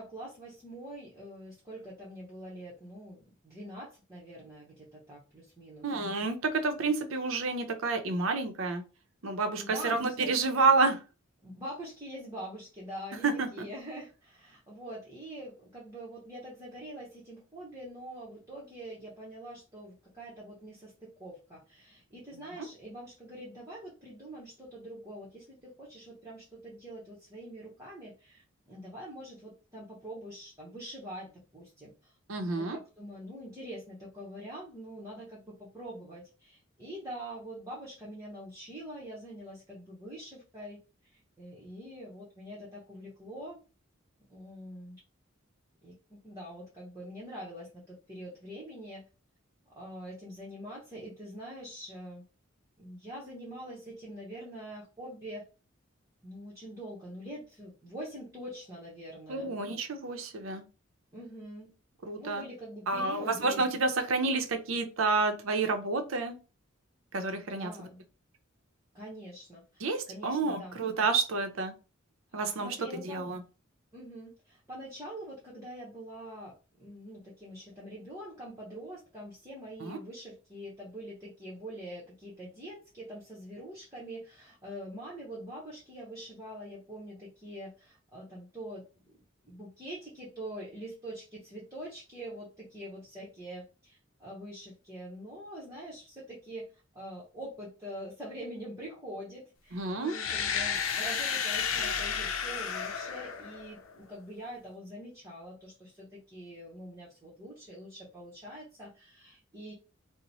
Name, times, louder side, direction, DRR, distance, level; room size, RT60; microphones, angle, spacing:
voice 1, 0.0-5.9 9.5-10.5 11.4-32.1 32.4-40.8 41.1-43.6 44.3-45.0 45.8-49.0 49.8-52.2 52.8-55.4 56.2-59.5 61.1-61.7 62.2-63.7 67.6-68.0 68.9-70.8 72.3-73.3 73.9-76.5 76.8-88.9 89.4-96.7 96.9-109.7, right 1 dB, 15° right, -6 dB, 0.9 m, -44 dB
voice 2, 5.8-8.8 9.2-11.0 13.2-13.5 22.6-22.7 32.3-32.8 59.3-60.6 62.1-62.4 62.9-66.4 67.1-67.7 69.8-71.7 72.3-73.4 79.8-80.0 99.7-100.1, right 3 dB, 80° right, 6 dB, 0.6 m, -29 dB
sound 1, 100.0-104.0, left 6 dB, 90° left, 0.6 m, -32 dB
2.9 x 2.1 x 4.0 m, 0.33 s
head